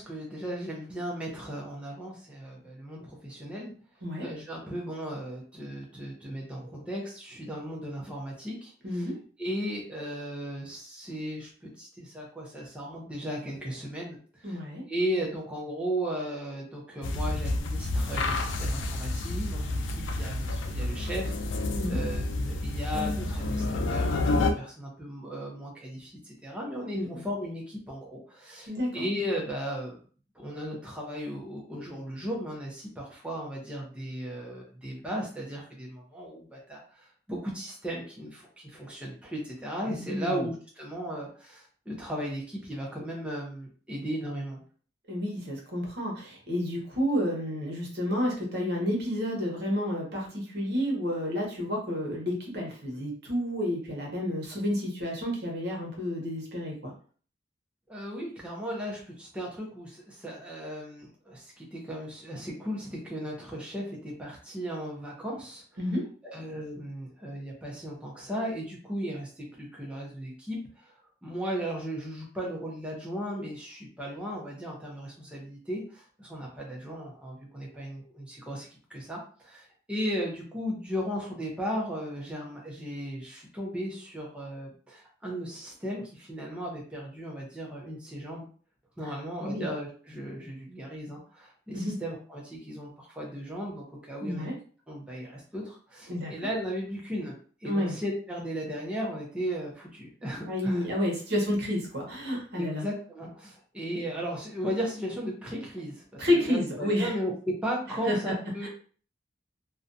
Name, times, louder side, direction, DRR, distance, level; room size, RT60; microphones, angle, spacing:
voice 1, 0.0-3.7 4.2-9.1 9.4-14.6 14.9-30.0 30.3-44.6 57.9-65.6 66.2-88.5 89.0-94.5 94.9-97.4 97.6-100.9 102.6-108.7, equal, 5° right, -3 dB, 0.5 m, -36 dB
voice 2, 14.4-14.8 21.7-22.0 26.9-27.2 28.7-29.0 39.8-40.5 45.1-56.9 65.8-66.0 89.0-89.7 91.7-91.9 94.2-94.5 96.1-96.3 97.6-98.0 100.5-102.8 106.2-107.1 107.9-108.2 108.6-108.7, left 1 dB, 60° right, -1 dB, 0.9 m, -30 dB
sound 1, 17.0-24.5, left 2 dB, 85° left, 0.4 m, -29 dB
2.5 x 2.2 x 2.5 m, 0.42 s
head